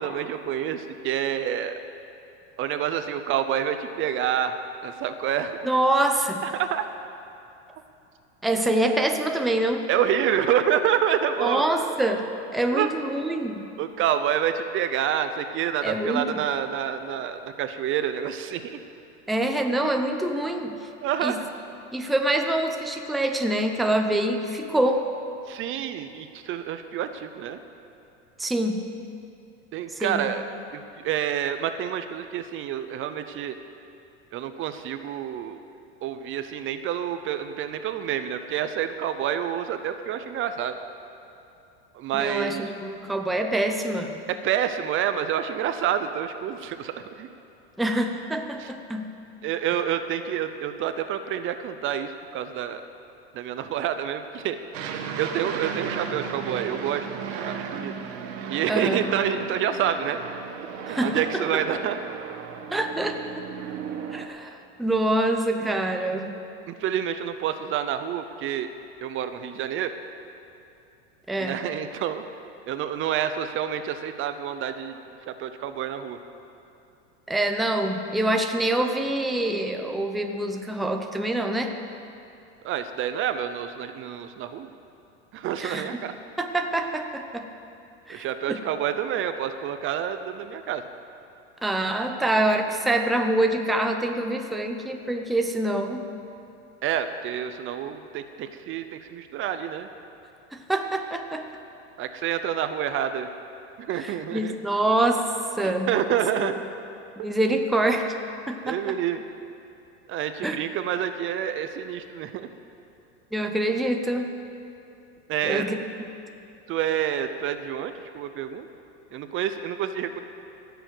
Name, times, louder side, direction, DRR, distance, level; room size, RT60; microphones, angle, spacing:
voice 1, 0.0-1.8 2.6-4.6 4.8-5.6 6.4-6.8 9.9-11.6 12.7-12.9 13.8-18.8 21.0-21.4 25.5-27.6 29.7-30.4 30.7-33.6 34.3-35.6 36.0-40.8 41.9-42.6 44.3-47.3 48.6-48.7 49.4-52.8 53.3-54.6 55.2-57.1 57.5-57.9 58.5-60.2 60.9-62.0 66.7-68.7 69.0-69.9 71.4-72.2 72.7-74.9 75.3-76.2 82.6-84.7 85.3-86.1 88.1-90.8 96.8-99.9 102.0-103.3 103.8-104.6 105.6-106.5 108.6-109.2 110.1-112.5 115.3-115.6 116.7-118.7 119.1-120.2, right 9 dB, 35° right, 9 dB, 0.7 m, -28 dB
voice 2, 5.7-6.4 8.4-9.9 11.4-13.7 15.8-16.2 19.3-20.8 21.2-21.4 21.9-25.1 28.4-28.9 29.9-30.3 42.1-44.1 47.8-49.1 58.7-59.1 60.9-61.2 62.7-63.4 64.1-66.4 71.3-71.6 77.3-81.7 85.6-85.9 86.4-87.5 88.1-88.6 91.6-96.0 100.5-101.5 104.0-105.9 107.2-108.1 108.5-108.9 110.4-110.6 113.3-114.3 115.4-115.8, right 1 dB, ahead, 4 dB, 0.6 m, -25 dB
Aircraft, 54.7-64.3, right 6 dB, 65° right, 1.5 m, -35 dB
15.5 x 7.0 x 7.8 m, 2.7 s
supercardioid pair, 125°, 34 cm